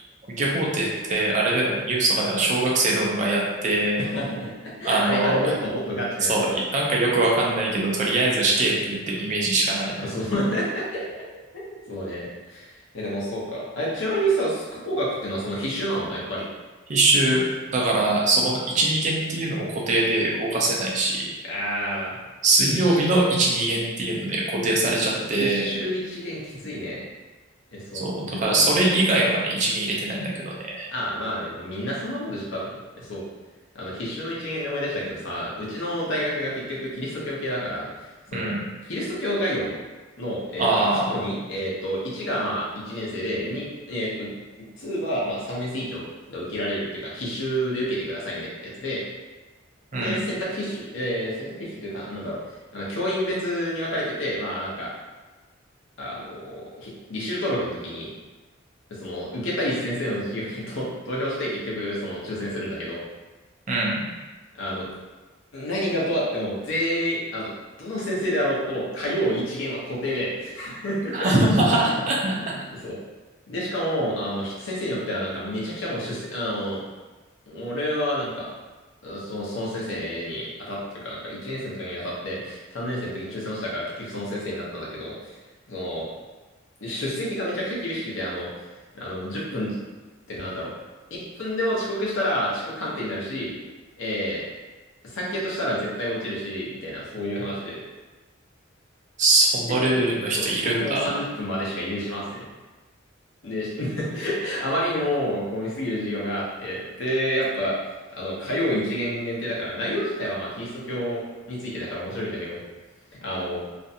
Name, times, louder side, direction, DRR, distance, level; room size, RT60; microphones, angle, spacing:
voice 1, 0.4-4.0 4.8-5.5 6.3-10.1 16.9-17.4 17.7-21.3 22.4-25.6 28.0-30.9 38.3-38.6 40.6-41.2 49.9-50.2 63.7-64.0 71.1-72.6 99.2-101.1, right 2 dB, 40° right, -3 dB, 0.4 m, -22 dB
voice 2, 4.0-6.6 10.0-11.3 11.5-16.4 21.4-22.2 22.6-23.3 25.3-27.0 27.7-29.0 30.9-33.2 33.7-38.5 38.8-39.7 40.2-44.4 44.8-46.0 46.3-49.0 49.9-52.4 52.7-54.9 56.0-58.1 58.9-63.0 64.5-64.9 65.5-67.5 67.8-71.3 72.8-73.0 73.5-76.8 77.5-78.5 79.0-85.4 85.7-86.1 86.8-88.5 88.9-89.7 90.3-90.7 91.1-93.5 94.0-94.4 95.0-97.8 99.7-99.8 100.3-102.4 103.4-107.7 108.2-111.2 111.5-112.6 113.2-113.6, equal, 75° left, -5 dB, 0.7 m, -29 dB
2.5 x 2.2 x 2.7 m, 1.2 s
head